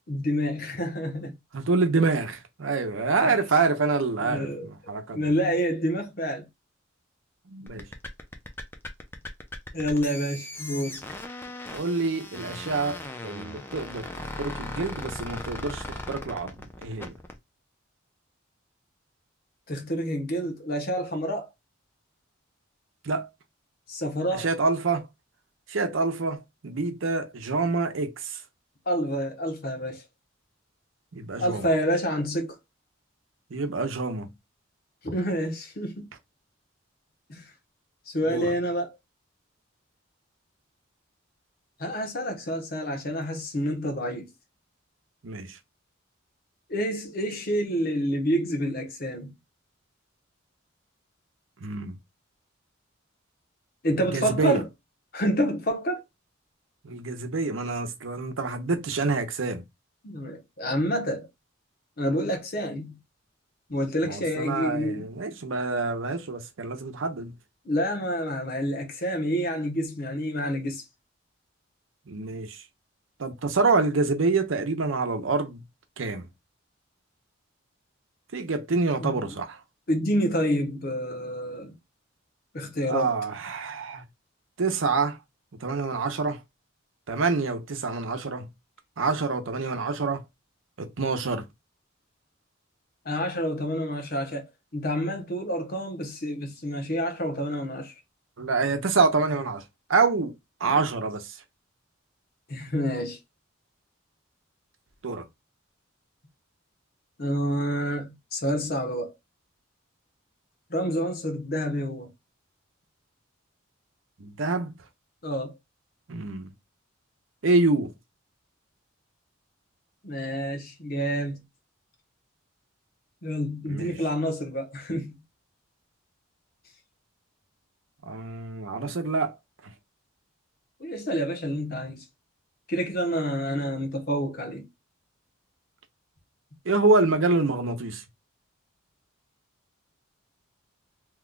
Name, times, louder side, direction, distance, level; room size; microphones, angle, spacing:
voice 1, 0.1-1.3 3.2-3.4 4.2-4.7 5.1-6.5 9.7-11.0 19.7-21.5 23.9-24.5 28.9-30.0 31.4-32.6 35.0-36.1 37.3-37.5 38.1-38.9 41.8-44.3 46.7-49.3 53.8-54.7 55.1-56.0 60.0-61.3 62.0-63.0 63.7-65.0 67.6-70.8 79.0-79.3 79.9-81.7 82.5-83.1 93.0-97.9 100.6-100.8 102.5-103.2 107.2-109.1 110.7-112.1 115.2-115.6 120.0-121.4 123.2-125.1 130.8-132.0 132.7-134.7, equal, 50° left, 0.9 m, -28 dB
voice 2, 1.5-5.2 7.5-7.9 11.7-17.1 23.0-23.3 24.3-25.1 25.7-28.4 31.1-31.7 33.5-34.3 38.2-38.5 45.2-45.6 51.6-52.0 54.0-54.6 56.8-59.6 64.0-67.4 72.1-72.6 73.2-75.6 76.0-76.3 78.3-79.6 82.9-84.0 84.6-85.2 85.6-86.4 87.1-88.5 89.0-90.2 90.8-91.5 98.4-99.6 99.9-101.4 105.0-105.3 114.2-114.7 116.1-116.5 117.4-117.9 123.7-124.0 128.1-129.4 129.6-129.7 136.6-138.0, right 3 dB, 80° right, 0.7 m, -27 dB
sound 1, 7.7-17.4, left 2 dB, 10° left, 0.4 m, -38 dB
3.0 x 2.2 x 3.7 m
head